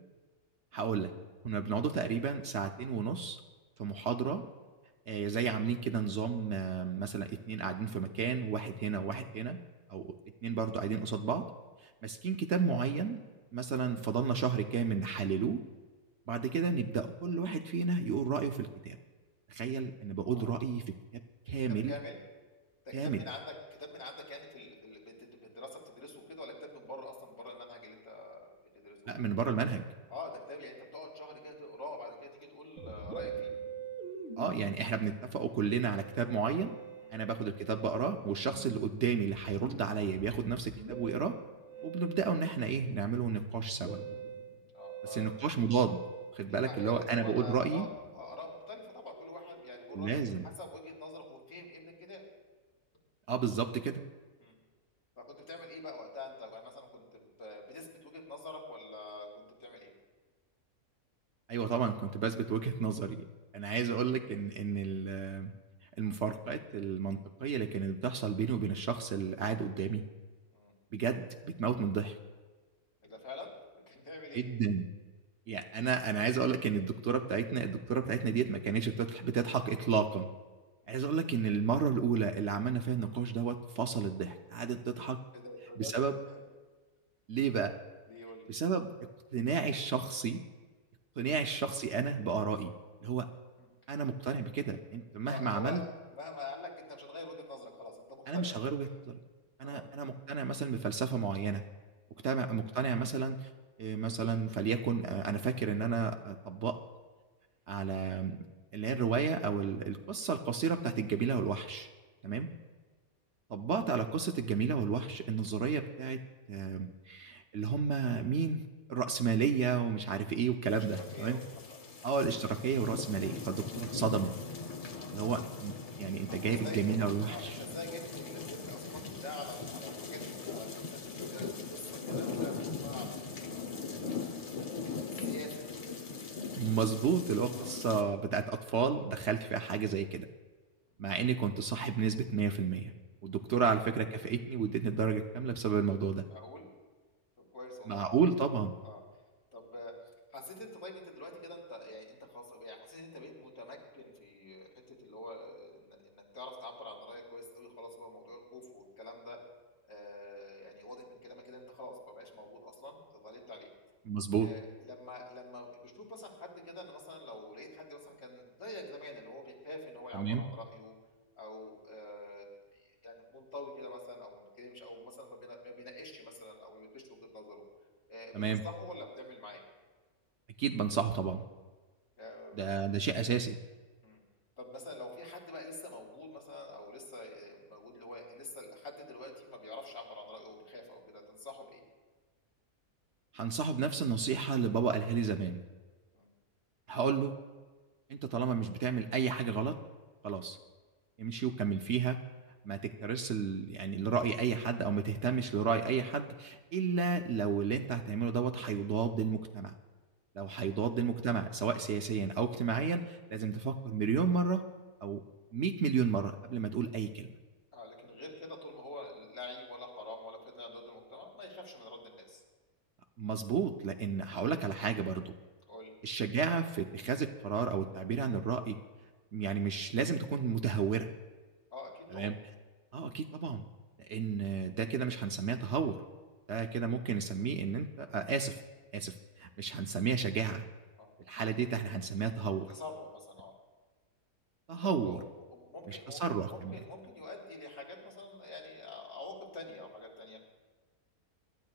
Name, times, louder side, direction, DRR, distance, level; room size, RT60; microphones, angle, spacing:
voice 1, 0.7-1.1 1.4-3.4 3.8-4.4 5.1-9.6 9.9-10.1 10.4-11.5 11.8-13.2 13.5-15.6 16.3-19.0 19.5-21.2 21.5-21.9 22.9-23.2 29.1-29.9 34.4-36.7 37.1-41.3 41.8-44.0 45.1-46.0 46.3-47.9 49.9-50.5 53.3-54.0 61.5-63.3 63.5-65.5 66.0-70.0 70.9-72.2 74.3-74.9 75.5-80.3 80.9-85.2 85.8-86.2 87.3-87.7 88.5-88.9 89.3-90.4 91.2-92.7 93.0-93.3 93.9-95.8 98.3-99.2 99.6-101.6 102.2-103.5 103.8-106.8 107.7-108.4 108.7-111.9 112.2-112.5 113.5-116.2 116.5-121.4 122.0-124.3 125.1-127.6 136.5-140.3 141.0-142.9 143.2-146.3 147.9-148.7 164.1-164.5 170.1-170.4 178.3-178.6 180.6-181.4 182.5-183.6 193.3-195.6 196.9-197.3 198.1-199.8 200.2-200.6 201.2-202.2 202.6-209.7 210.3-214.7 215.0-215.2 215.5-217.3 223.2-225.3 226.0-228.8 229.3-231.1 232.1-232.3 232.9-233.7 234.0-236.0 236.5-238.6 238.9-240.6 241.3-242.7 244.7-245.2 245.9-246.8, right 6 dB, 60° right, 6 dB, 0.8 m, -32 dB
voice 2, 21.5-22.2 22.8-28.6 28.8-29.0 30.1-33.5 37.0-37.1 41.8-41.9 44.7-45.3 46.5-52.2 54.4-54.6 55.2-59.9 63.9-64.0 70.5-70.7 73.0-73.5 73.9-74.4 80.8-81.0 85.3-85.9 86.3-86.4 88.1-88.5 93.6-93.7 95.3-98.5 99.6-99.9 102.1-102.3 112.2-112.5 120.7-121.8 123.6-123.9 125.0-125.3 126.4-126.8 127.3-134.4 134.8-136.2 137.5-137.7 146.3-146.7 147.4-148.0 148.8-149.0 149.5-149.9 150.3-159.4 159.9-163.7 164.4-170.9 171.4-172.5 173.0-177.6 178.1-179.6 182.2-182.7 184.0-184.2 184.6-191.8 196.1-196.3 210.7-210.8 217.7-222.4 225.7-225.9 231.7-232.3 241.0-241.1 242.7-243.5 244.7-250.4, left 2 dB, 85° left, -2 dB, 3.3 m, -46 dB
Musical instrument, 32.8-50.4, right 6 dB, 30° right, 1.4 m, -45 dB
sound 1, 120.7-138.0, left 5 dB, 45° left, 0.5 m, -40 dB
25.5 x 12.5 x 2.2 m, 1.3 s
omnidirectional pair, 1.5 m